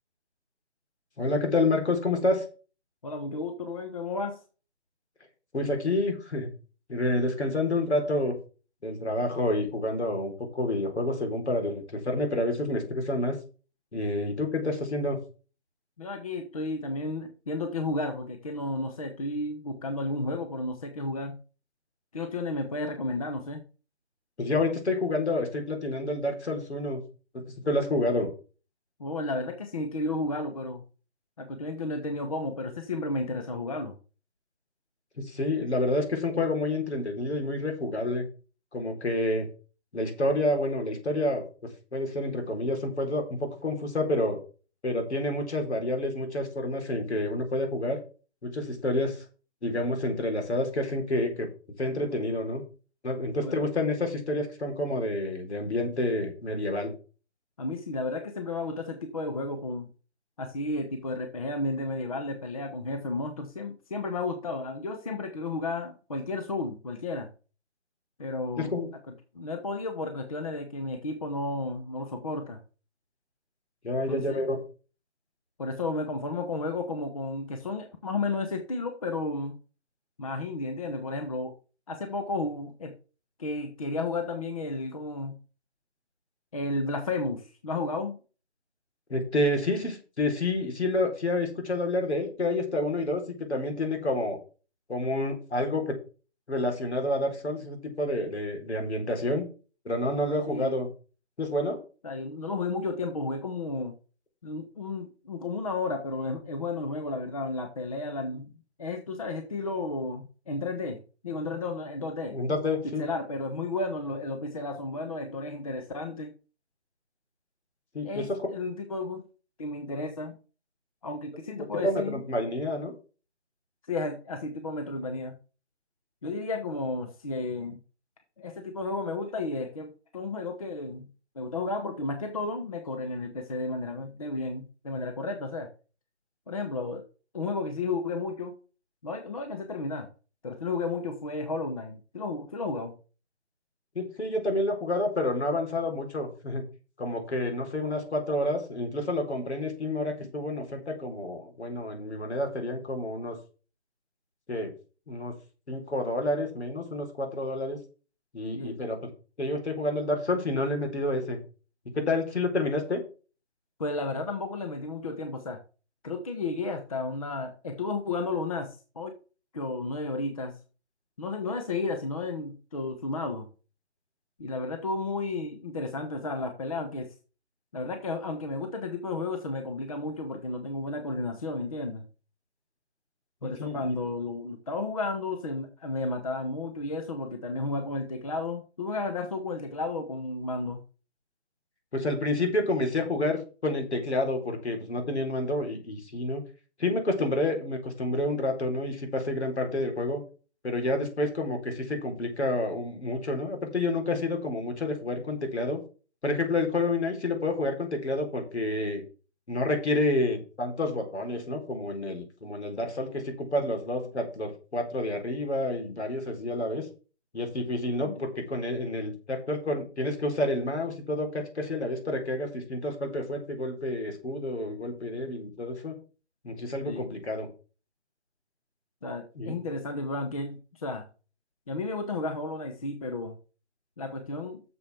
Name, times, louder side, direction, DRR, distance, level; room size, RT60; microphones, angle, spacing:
voice 1, 1.2-2.4 5.5-6.5 6.9-8.4 8.8-13.4 13.9-15.2 24.4-27.0 27.3-28.3 35.2-38.3 38.7-39.5 39.9-41.4 41.9-44.4 44.8-48.0 48.4-49.2 49.6-51.5 51.8-52.6 53.0-56.9 68.6-68.9 73.8-74.6 89.1-94.4 94.9-96.0 96.5-99.5 99.8-100.9 101.4-101.8 112.3-113.0 117.9-118.5 121.5-122.9 143.9-146.6 147.0-153.4 154.5-154.7 155.1-155.4 155.7-157.8 158.3-159.1 159.4-161.4 161.9-163.0 183.4-184.0 191.9-196.4 196.8-200.2 200.6-205.8 206.2-209.0 209.5-216.9 217.3-226.0 226.4-227.5 229.3-229.6, left 2 dB, 75° left, 4 dB, 4.2 m, -29 dB
voice 2, 3.0-4.4 16.0-21.4 22.1-23.6 29.0-30.8 31.4-33.9 53.4-53.6 57.6-59.9 60.4-67.3 68.2-68.8 69.3-72.6 74.1-74.4 75.6-79.6 80.2-81.5 81.9-82.9 83.4-85.4 86.5-88.2 100.5-100.7 102.0-103.9 104.4-111.0 111.2-112.4 112.8-116.3 118.0-119.2 119.6-120.4 121.0-122.2 123.9-125.4 126.2-127.8 128.4-131.1 131.4-135.7 136.5-137.0 137.3-138.5 139.0-140.1 140.4-142.9 158.5-158.8 163.8-165.6 166.0-169.1 169.5-170.6 171.2-173.5 174.4-177.1 177.7-182.0 183.4-190.8 218.0-218.2 226.8-227.1 229.0-231.1 231.7-233.4 234.0-234.6, left 3 dB, 30° left, 6 dB, 0.9 m, -33 dB
7.0 x 6.8 x 5.8 m, 0.35 s
hypercardioid pair, 170°, 34 cm